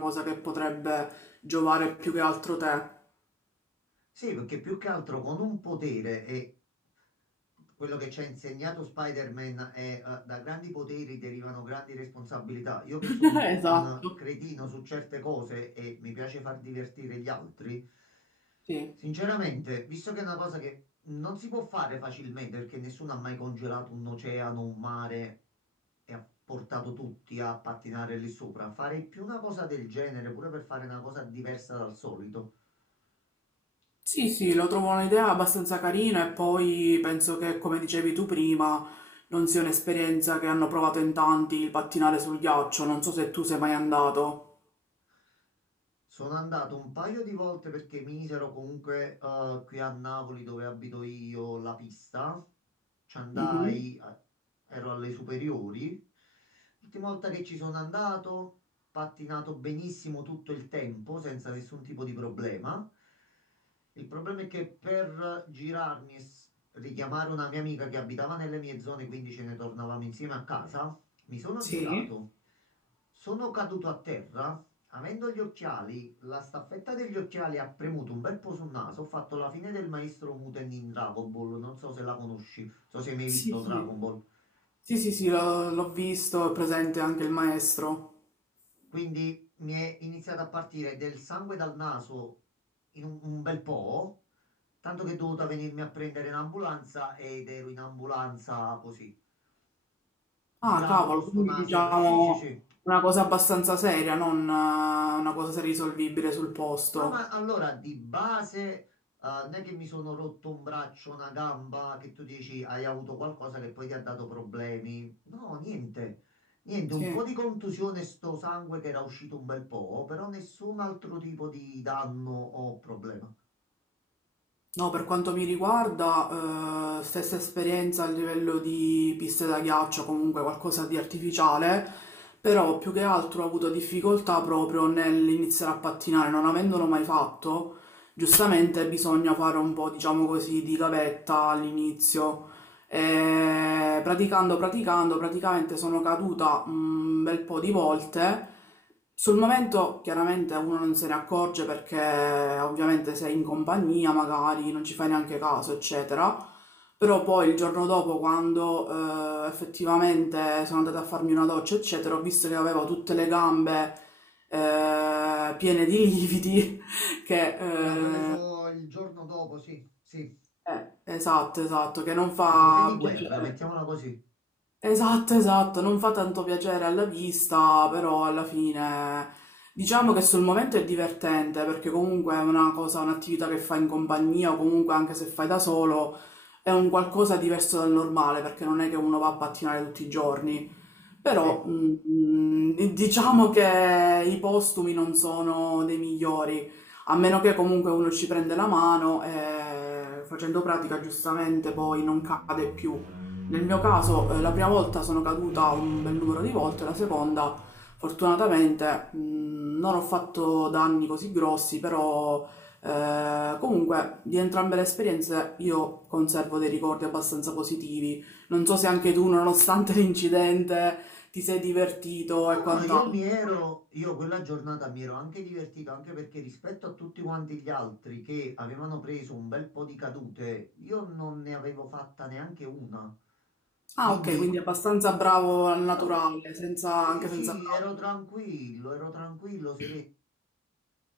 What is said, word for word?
cosa che potrebbe giovare più che altro te. Sì, perché più che altro con un potere, e quello che ci ha insegnato Spider-Man è uh, da grandi poteri derivano grandi responsabilità. Io che sono esatto. un cretino su certe cose e mi piace far divertire gli altri, sì. sinceramente, visto che è una cosa che non si può fare facilmente, perché nessuno ha mai congelato un oceano, un mare e ha portato tutti a pattinare lì sopra, farei più una cosa del genere, pure per fare una cosa diversa dal solito. Sì, sì, lo trovo un'idea abbastanza carina e poi penso che, come dicevi tu prima, non sia un'esperienza che hanno provato in tanti il pattinare sul ghiaccio. Non so se tu sei mai andato. Sono andato un paio di volte perché misero comunque eh, qui a Napoli dove abito io la pista, ci Mhm. andai, eh, ero alle superiori, l'ultima volta che ci sono andato, pattinato benissimo tutto il tempo senza nessun tipo di problema. Il problema è che per girarmi e s- richiamare una mia amica che abitava nelle mie zone, quindi ce ne tornavamo insieme a casa, mi sono Sì. girato, sono caduto a terra, avendo gli occhiali, la staffetta degli occhiali ha premuto un bel po' sul naso, ho fatto la fine del maestro Muten in Dragon Ball, non so se la conosci, non so se hai mai Sì, visto sì. Dragon Ball. Sì, sì, sì, l'ho l'ho visto, è presente anche il maestro. Quindi mi è iniziato a partire del sangue dal naso in un, un bel po', tanto che è dovuta venirmi a prendere in ambulanza ed ero in ambulanza così, Ah, girato con cavolo, sto quindi naso. Sì, sì, diciamo sì. una cosa abbastanza seria, non eh, una cosa risolvibile sul No, ma posto. allora di base eh, non è che mi sono rotto un braccio, una gamba, che tu dici hai avuto qualcosa che poi ti ha dato problemi. No, niente. Niente, un po' Sì. di contusione, sto sangue che era uscito un bel po', però nessun altro tipo di danno o problema. No, per quanto mi riguarda, eh, stessa esperienza a livello di piste da ghiaccio, comunque qualcosa di artificiale, però più che altro ho avuto difficoltà proprio nell'iniziare a pattinare, non avendolo mai fatto, giustamente bisogna fare un po', diciamo così, di gavetta all'inizio. E praticando, praticando, praticamente sono caduta un bel po' di volte. Sul momento chiaramente uno non se ne accorge perché ovviamente sei in compagnia, magari non ci fai neanche caso, eccetera. Però poi il giorno dopo, quando eh, effettivamente sono andata a farmi una doccia, eccetera, ho visto che avevo tutte le gambe eh, piene di lividi, che Me l'ha eh, preso il giorno dopo, sì, sì. eh, esatto, esatto, che non Cose fa di guerra, piacere. mettiamola così. Esatto, esatto, non fa tanto piacere alla vista, però alla fine diciamo che sul momento è divertente perché comunque è una cosa, un'attività che fai in compagnia o comunque anche se fai da solo è un qualcosa diverso dal normale perché non è che uno va a pattinare tutti i giorni. Però Sì. mm, diciamo che i postumi non sono dei migliori, a meno che comunque uno ci prende la mano e facendo pratica giustamente poi non cade più. Nel mio caso, eh, la prima volta sono caduta un bel numero di volte, la seconda, fortunatamente, mh, non ho fatto danni così grossi, però eh, comunque di entrambe le esperienze io conservo dei ricordi abbastanza positivi. Non so se anche tu, nonostante l'incidente, ti sei divertito e No, no, io mi quant'altro. ero, io quella giornata mi ero anche divertito, anche perché rispetto a tutti quanti gli altri che avevano preso un bel po' di cadute, io non ne avevo fatta neanche una. Ah, ok, quindi Quindi, abbastanza bravo al no, naturale, senza, sì, anche senza sì, ero traumi. tranquillo, ero tranquillo, sereno.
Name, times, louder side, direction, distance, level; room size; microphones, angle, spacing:
voice 1, 0.0-3.0 13.0-14.1 18.7-18.9 34.1-44.5 53.3-53.8 71.6-72.0 83.3-83.9 84.9-88.1 100.6-102.4 102.9-107.1 117.0-117.2 124.8-148.7 149.2-164.1 164.5-168.4 170.7-173.5 174.8-203.1 203.5-223.0 234.0-237.8 239.8-239.9, left 1 dB, 10° left, 0.4 m, -26 dB
voice 2, 4.2-6.4 7.8-17.8 19.0-20.7 21.0-25.3 26.1-26.2 26.5-32.4 46.1-52.4 53.1-54.1 54.7-56.0 56.9-58.5 58.9-62.8 64.0-66.4 66.7-70.9 71.3-72.2 73.2-74.6 74.9-84.2 88.9-92.3 92.9-94.1 94.8-99.1 100.6-102.5 106.9-108.8 109.2-116.1 116.6-123.3 167.8-169.8 170.1-170.3 172.6-174.1 191.4-191.5 222.3-233.1 234.0-234.5 235.8-236.2 237.0-240.0, left 2 dB, 80° left, 2.4 m, -35 dB
Squeak, 201.6-208.0 208.8-208.9, right 1 dB, 35° right, 0.8 m, -34 dB
5.2 x 2.9 x 3.2 m
head